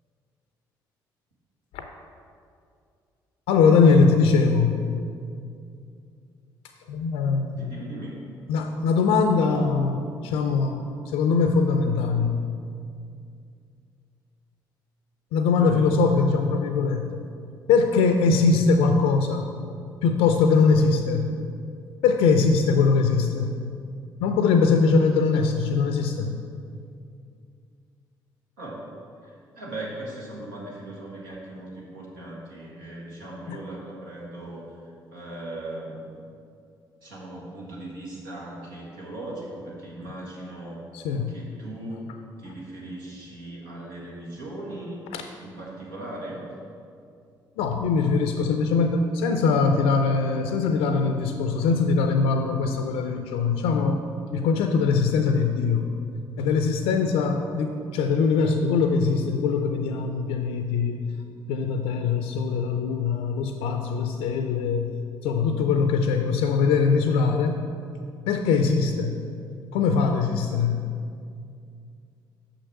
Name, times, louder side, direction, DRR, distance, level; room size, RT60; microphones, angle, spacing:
voice 1, 3.5-4.8 6.9-7.7 8.5-12.4 15.3-17.2 17.7-19.5 20.0-21.3 22.0-23.5 24.2-26.4 33.5-33.6 40.9-41.3 45.1-45.2 47.6-54.0 54.3-55.9 56.4-61.0 61.5-64.9 65.2-67.6 68.3-69.2 69.7-70.8, left 4 dB, 70° left, 5 dB, 0.5 m, -22 dB
voice 2, 7.6-8.2 15.6-15.8 28.6-28.9 29.2-34.8 35.1-36.2 37.0-40.8 41.3-45.0 45.4-46.5, right 1 dB, 80° right, -4 dB, 1.5 m, -38 dB
6.5 x 5.9 x 5.8 m, 2.4 s
figure-of-eight pair, 45°, 11 cm